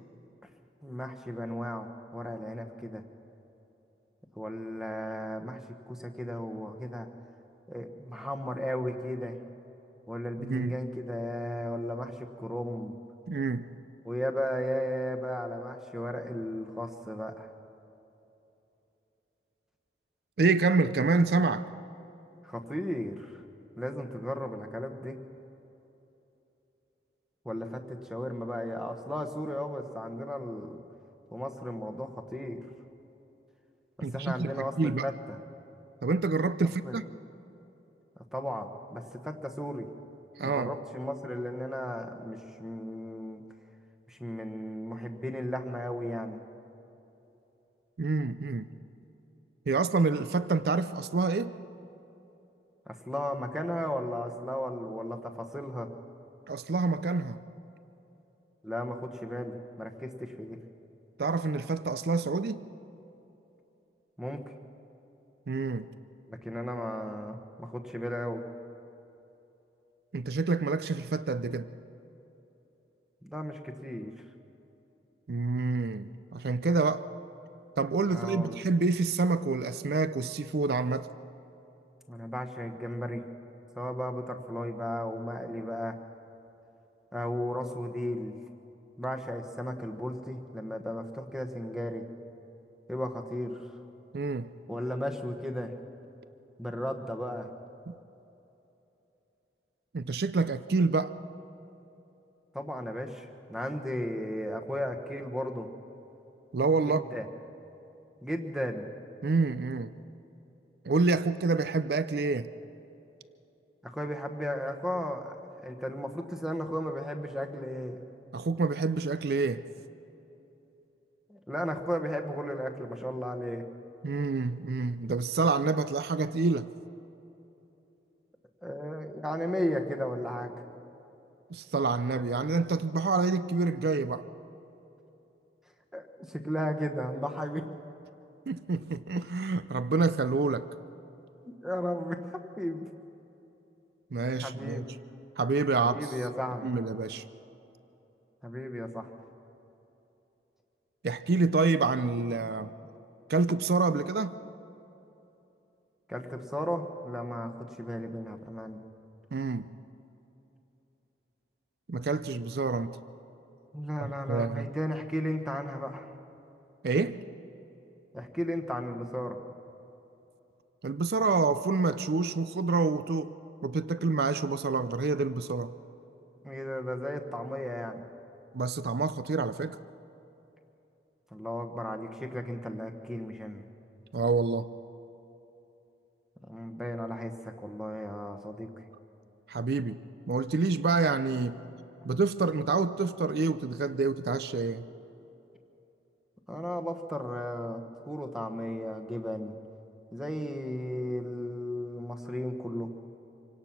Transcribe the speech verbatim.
محشي بأنواعه، ورق العنب كده ولا محشي الكوسة كده وكده إيه، محمر قوي كده، ولا امم البتنجان كده، ولا محشي الكرنب. امم ويا بقى يا يا بقى على محشي ورق الخاص بقى. ايه كمل كمان سمعك. خطير، لازم تجرب الأكلات دي. ولا فتة شاورما بقى، هي أصلها سوري اه بس عندنا ال... في مصر الموضوع خطير. بس انت احنا شكلك عندنا أصل اكيل بقى. الفتة. طب انت جربت أصل الفتة؟ ال- طبعا بس فتة سوري. ما اه. جربتش المصري لأن أنا مش من... مش من محبين اللحمة أوي يعني. امم هي اصلا الفتة انت عارف اصلها ايه؟ أصلها مكانها ولا أصلها ولا, ولا تفاصيلها؟ اصلها مكانها. لا ما خدش بالي، مركزتش في دي. تعرف ان الفتة اصلها سعودي؟ ممكن. امم لكن أنا ما ما خدش بالي أوي. انت شكلك مالكش في الفتة قد كده. لا مش كتير. امم عشان كده بقى. طب قول لي طيب، اه. بتحب ايه في السمك والاسماك والسي فود عامة؟ انا بعشق الجمبري، سواء بقى بتر فلاي بقى ومقلي بقى او راس وديل. بعشق السمك البلطي لما يبقى مفتوح كده سنجاري، يبقى خطير. امم ولا مشوي كده بالردة بقى. انت شكلك اكيل بقى. طبعا يا باشا، انا عندي اخويا اكيل برضه. لا والله. جدا جدا. امم قول لي اخوك كده بيحب اكل ايه؟ اخويا بيحب اخويا. انت المفروض تسألني اخويا ما بيحبش اكل ايه. اخوك ما بيحبش اكل ايه؟ لا انا اخويا بيحب كل الاكل ما شاء الله عليه. امم امم ده بالصلاة على النبي هتلاقي حاجة تقيلة. آه، يعني مية كده ولا حاجة. بالصلاة على النبي، يعني ده انت هتذبحوه على العيد الكبير الجاي بقى. شكلها كده هنضحي بيه. ربنا يخليه لك. يا رب حبيبي. ماشي حبيبي. ماشي. حبيبي يا حبيبي يا عبس، صاحبي. كمل يا باشا. حبيبي يا صاحبي. احكي لي طيب عن ال- كلت بصارة قبل كده؟ كلت بصارة؟ لا ما خدش بالي منها بأمان. امم ما كلتش بصارة انت؟ لا لا لا آه. فايتاني، احكي لي انت عنها بقى. ايه؟ احكي لي انت عن البصارة. البصارة فول مدشوش وخضرة وطوق، وبتتاكل مع عيش وبصل اخضر، هي دي البصارة. ايه ده ده زي الطعمية يعني. بس طعمها خطير على فكرة. الله أكبر عليك، شكلك انت اللي أكيل مش أنا. اه والله. باين على حسك والله يا صديقي. حبيبي ما قلتليش بقى يعني، بتفطر متعود تفطر ايه وتتغدى ايه وتتعشى ايه؟ أنا بفطر آه، فول وطعمية جبن زي المصريين كلهم.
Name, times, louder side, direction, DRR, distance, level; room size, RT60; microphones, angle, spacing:
voice 1, 0.8-3.0 4.4-5.6 5.9-7.1 7.7-9.4 10.1-12.9 14.0-17.5 22.4-23.4 23.8-25.2 27.4-30.8 31.3-32.6 34.1-35.4 36.6-37.0 38.3-39.9 40.4-43.4 44.1-46.4 52.9-55.9 58.6-60.6 64.2-64.4 66.3-68.4 73.2-74.1 78.1-78.6 82.1-83.2 83.8-86.0 87.1-88.4 89.0-92.0 92.9-93.7 94.7-95.7 96.6-97.5 102.5-105.7 106.8-107.3 108.2-108.9 113.8-118.0 121.3-123.6 128.6-130.5 135.9-137.6 141.4-142.2 142.6-142.9 144.4-144.9 145.8-146.7 148.4-149.1 156.1-157.5 157.8-158.8 163.7-166.1 168.1-169.4 176.4-178.0 181.3-183.6 186.5-188.7 196.5-199.6 200.1-202.9, equal, 5° right, 5 dB, 1.1 m, -35 dB
voice 2, 10.4-10.8 13.3-13.7 20.4-21.7 34.0-35.1 36.0-37.0 40.4-40.7 48.0-48.7 49.7-51.6 56.5-57.4 61.2-62.6 65.5-65.9 70.1-71.7 75.3-77.1 77.8-81.1 94.1-94.5 97.9-98.0 99.9-101.2 106.5-107.0 109.2-109.9 110.8-112.5 118.3-119.6 124.0-126.7 131.5-134.3 138.5-140.7 144.1-144.8 145.4-146.0 146.6-147.2 151.0-152.7 153.3-154.3 159.3-159.7 161.9-163.0 164.0-164.7 166.8-167.2 170.8-173.3 173.6-175.7 178.5-179.8 184.1-184.7 189.5-190.0 190.3-191.6 192.0-194.9, right 4 dB, 60° right, 14 dB, 0.5 m, -28 dB
26.0 x 17.5 x 6.0 m, 3.0 s
head